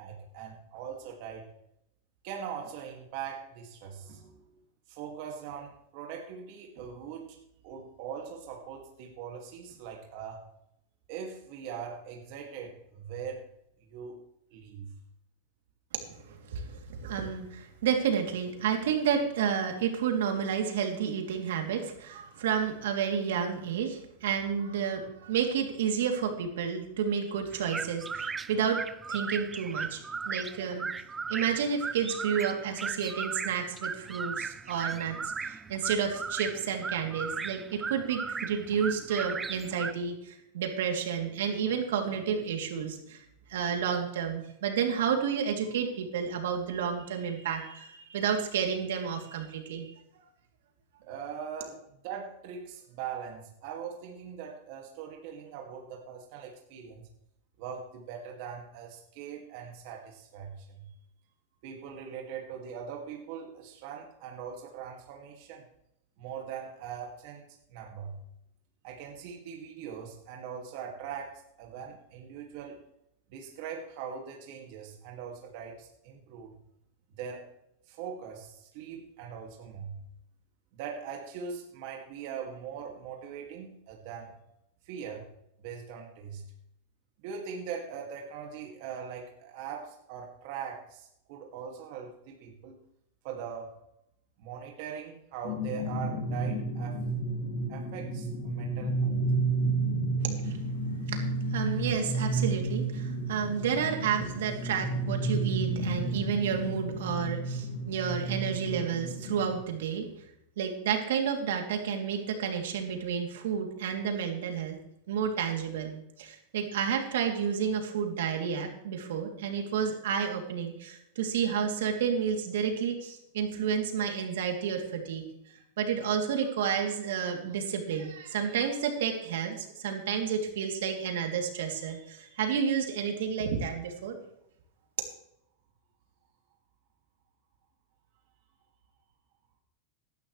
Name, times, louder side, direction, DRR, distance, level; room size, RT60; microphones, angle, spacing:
voice 1, 0.0-1.5 2.2-4.6 4.9-7.4 7.6-10.5 11.1-13.5 13.8-14.2 14.5-14.9 35.7-35.8 51.0-57.1 57.6-60.9 61.6-65.7 66.2-68.2 68.8-72.8 73.3-76.5 77.2-77.5 77.9-80.0 80.7-84.4 84.8-85.3 85.6-86.5 87.2-92.8 93.2-93.7 94.4-97.1 97.7-99.3, right 7 dB, 55° right, 1 dB, 2.3 m, -41 dB
voice 2, 16.5-28.8 29.1-30.0 30.3-30.9 31.3-43.2 43.5-49.9 100.4-100.6 101.1-101.2 101.5-110.1 110.6-114.8 115.1-125.2 125.8-134.2, right 7 dB, 85° right, 3 dB, 3.0 m, -31 dB
sound 1, 27.5-39.9, right 5 dB, 15° right, 0.4 m, -37 dB
sound 2, 95.4-109.6, right 2 dB, 50° left, 2.2 m, -31 dB
17.0 x 12.0 x 3.3 m, 0.79 s
supercardioid pair, 150°, 0 cm